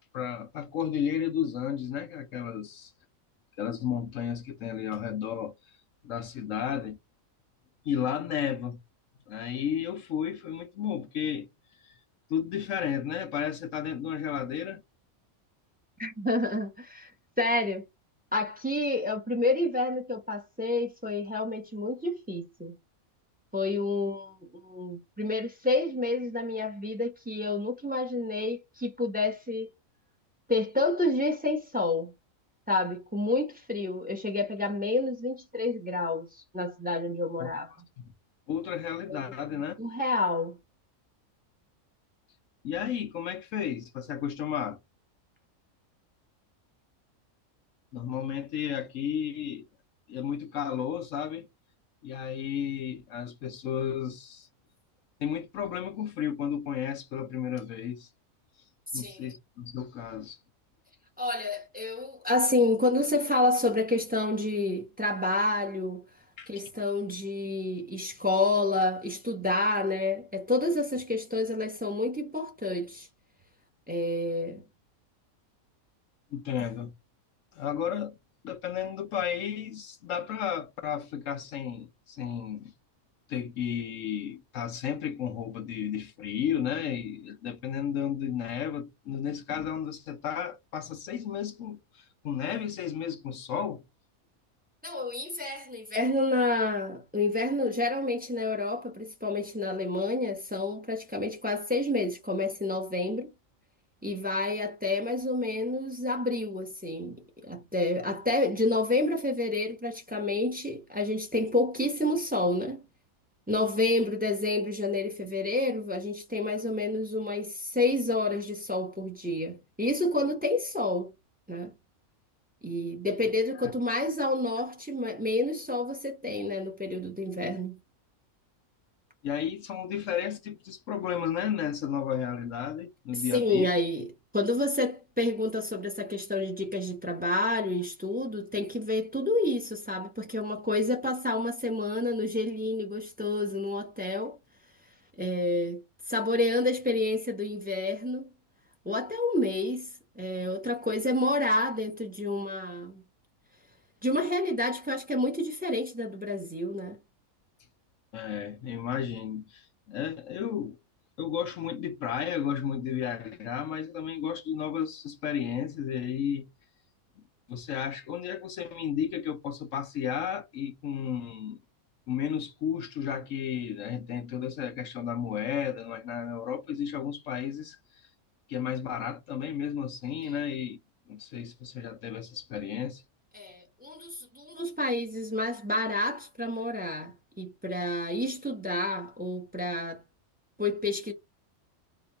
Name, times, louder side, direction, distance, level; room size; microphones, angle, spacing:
voice 1, 0.1-2.9 3.6-5.5 6.0-7.0 7.8-8.8 9.3-11.5 11.8-12.0 12.3-14.8 37.4-37.5 38.5-39.8 42.6-44.8 47.9-49.6 50.1-51.5 52.0-54.5 55.2-58.1 58.9-60.4 66.4-66.5 76.3-76.9 77.5-78.2 78.4-82.7 83.3-93.8 123.5-123.6 129.2-133.7 158.1-160.8 161.2-166.5 167.5-171.6 172.1-178.1 178.5-180.8 181.1-183.0, left 9 dB, 70° left, 1.0 m, -33 dB
voice 2, 16.0-17.1 17.4-17.8 18.3-22.7 23.5-29.7 30.5-32.1 32.7-37.7 39.1-39.2 39.8-40.6 58.9-59.3 61.2-66.0 66.5-73.1 73.9-74.6 94.8-103.3 104.0-112.8 113.5-121.1 121.5-121.7 122.6-127.8 133.1-134.1 134.3-144.4 145.2-145.8 146.1-148.3 148.8-153.0 154.0-157.0 180.2-180.3 183.3-190.0 190.6-191.1, left 2 dB, 5° right, 1.1 m, -29 dB
4.2 x 2.8 x 4.0 m
omnidirectional pair, 1.5 m